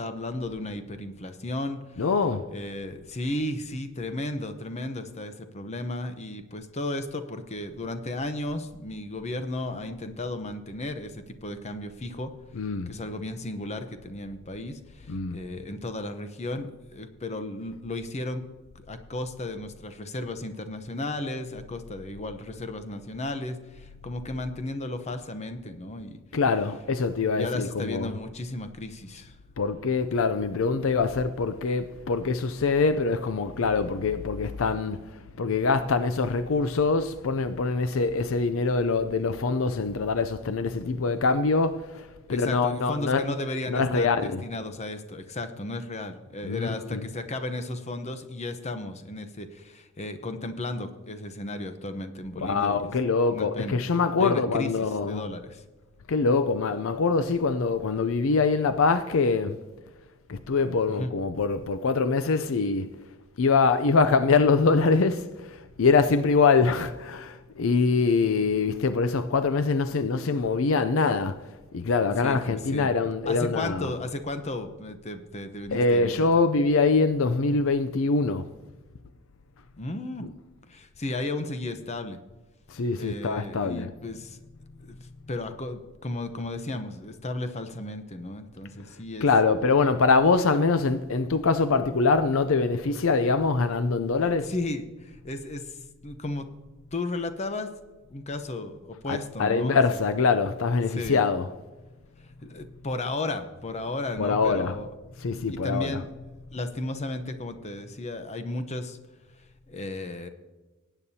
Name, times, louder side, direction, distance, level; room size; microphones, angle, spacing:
voice 1, 0.0-2.1 2.5-12.3 12.9-18.4 18.9-26.2 27.3-29.4 42.3-52.8 53.3-53.8 54.2-55.6 60.9-61.1 72.2-72.9 73.3-76.1 79.8-80.3 80.7-82.2 83.0-84.4 84.8-85.0 85.3-89.3 94.5-96.5 96.9-97.7 98.1-100.0 100.9-101.2 102.4-104.9 105.5-106.1 106.5-109.0 109.7-110.3, left 2 dB, 30° left, 0.8 m, -34 dB
voice 2, 2.0-2.4 12.5-12.9 15.1-15.4 26.3-28.2 29.6-35.0 35.4-43.4 43.7-44.5 46.4-47.1 52.4-55.3 56.1-59.6 60.3-62.9 63.4-71.3 71.7-73.9 75.7-78.5 82.7-83.9 89.2-94.6 99.1-101.5 104.2-104.8 105.2-106.0, left 4 dB, 65° left, 0.5 m, -24 dB
19.0 x 9.1 x 2.8 m
head